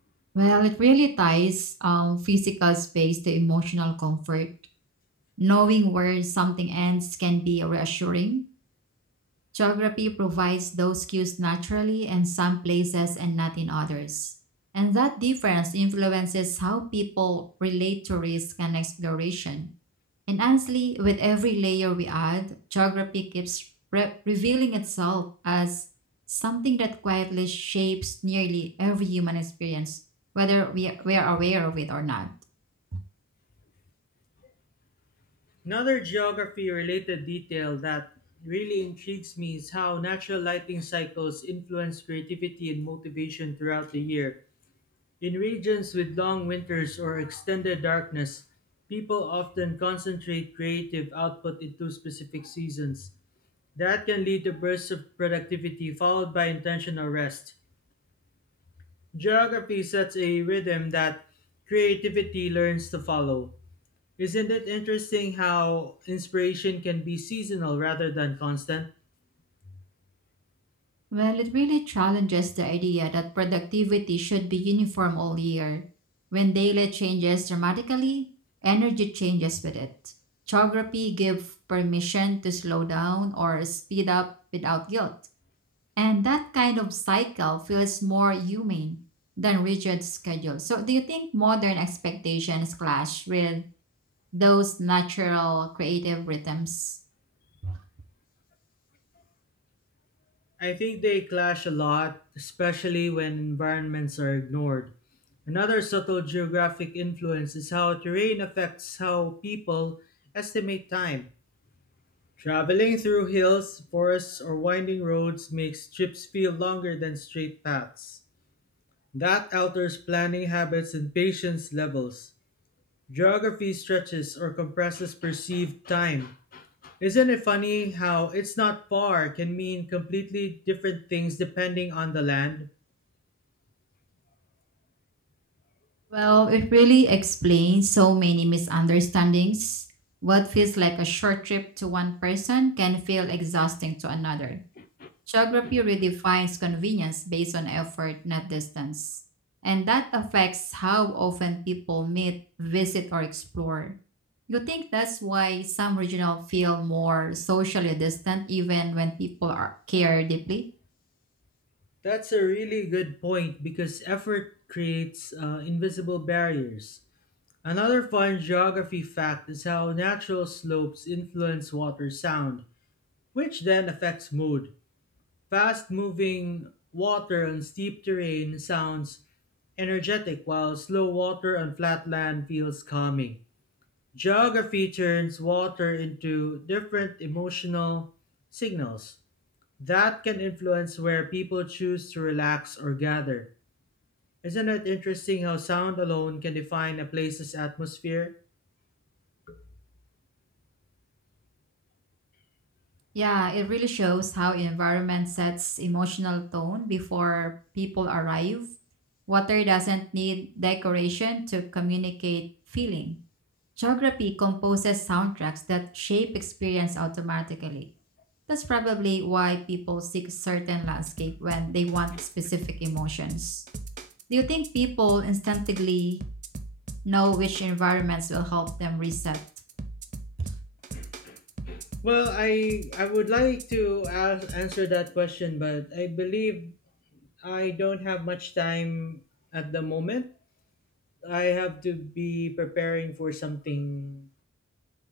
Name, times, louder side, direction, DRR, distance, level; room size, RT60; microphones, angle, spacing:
voice 1, 0.3-4.5 5.4-8.4 9.5-14.3 14.7-19.7 20.3-23.6 23.9-25.7 26.3-30.0 30.3-32.3 71.1-75.8 76.3-78.2 78.6-79.9 80.5-81.4 81.7-84.2 84.5-85.1 86.0-89.0 89.4-93.6 94.3-96.9 97.6-97.7 136.1-139.8 140.2-144.6 145.3-148.9 149.6-152.3 152.6-153.9 154.5-160.6 203.1-208.7 209.3-212.4 212.7-213.2 213.8-217.8 218.5-222.1 222.5-223.6 224.3-226.2 227.0-229.4 230.4-230.5, right 3 dB, 75° right, 8 dB, 0.9 m, -25 dB
voice 2, 35.6-38.0 38.4-44.3 45.2-48.4 48.9-52.9 53.8-57.4 59.1-61.1 61.7-63.5 64.2-68.8 100.6-104.9 105.5-109.9 110.3-111.2 112.4-118.1 119.1-122.2 123.1-132.7 144.8-145.1 162.0-164.4 164.7-167.0 167.6-172.6 173.3-174.7 175.5-176.7 176.9-179.2 179.8-183.3 184.2-188.0 188.5-189.1 189.8-193.4 194.4-198.3 199.5-199.6 230.9-231.4 231.7-236.7 237.4-239.2 239.5-240.2 241.2-244.2, left 3 dB, 45° left, 9 dB, 0.7 m, -27 dB
sound 1, 220.8-235.1, right 3 dB, 35° right, 0.6 m, -38 dB
6.8 x 3.8 x 5.4 m, 0.35 s
head